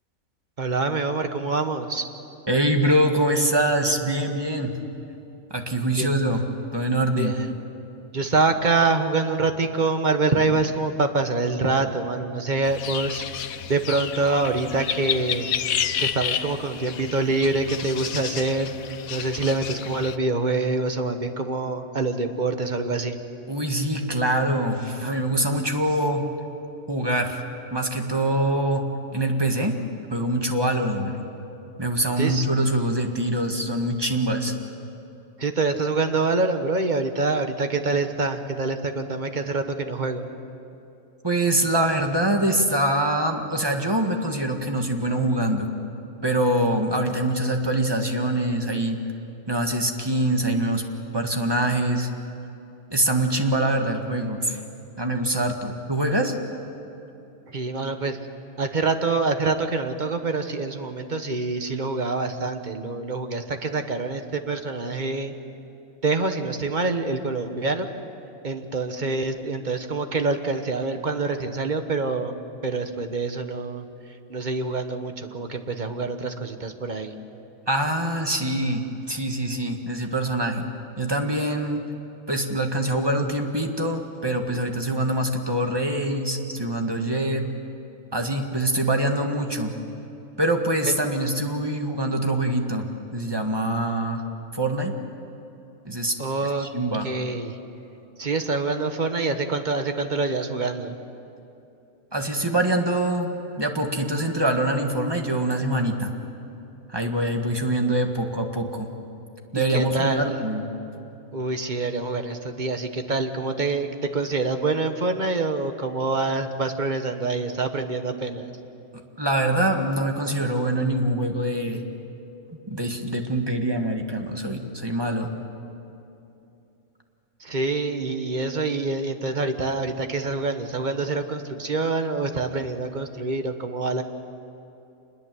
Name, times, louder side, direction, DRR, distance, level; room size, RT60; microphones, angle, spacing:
voice 1, 0.6-2.0 6.0-6.1 7.2-7.5 8.1-13.2 13.7-15.5 16.0-18.7 19.1-23.2 32.2-32.5 35.4-40.3 57.5-58.2 58.6-65.3 66.0-67.9 68.4-72.4 72.6-77.2 90.8-90.9 96.2-96.7 97.0-97.6 98.2-101.0 109.5-110.3 111.3-118.5 127.4-134.0, right 3 dB, 35° right, 7 dB, 1.3 m, -26 dB
voice 2, 2.5-4.7 5.5-6.4 6.7-7.3 23.5-26.2 26.9-27.4 27.7-28.8 29.1-29.8 30.1-31.2 31.8-34.5 41.2-45.7 46.2-49.0 49.5-50.8 51.1-52.1 52.9-54.6 55.0-56.3 77.7-80.7 81.0-81.8 82.3-87.4 88.1-89.7 90.4-94.2 94.5-94.9 95.8-96.1 96.6-97.1 102.1-103.3 103.6-106.1 106.9-108.9 109.5-110.6 118.9-121.8 122.7-125.3, right 1 dB, 15° right, 3 dB, 1.7 m, -24 dB
sound 1, 12.6-20.2, left 9 dB, 80° left, 1.2 m, -30 dB
26.0 x 21.0 x 7.7 m, 2.8 s
omnidirectional pair, 1.5 m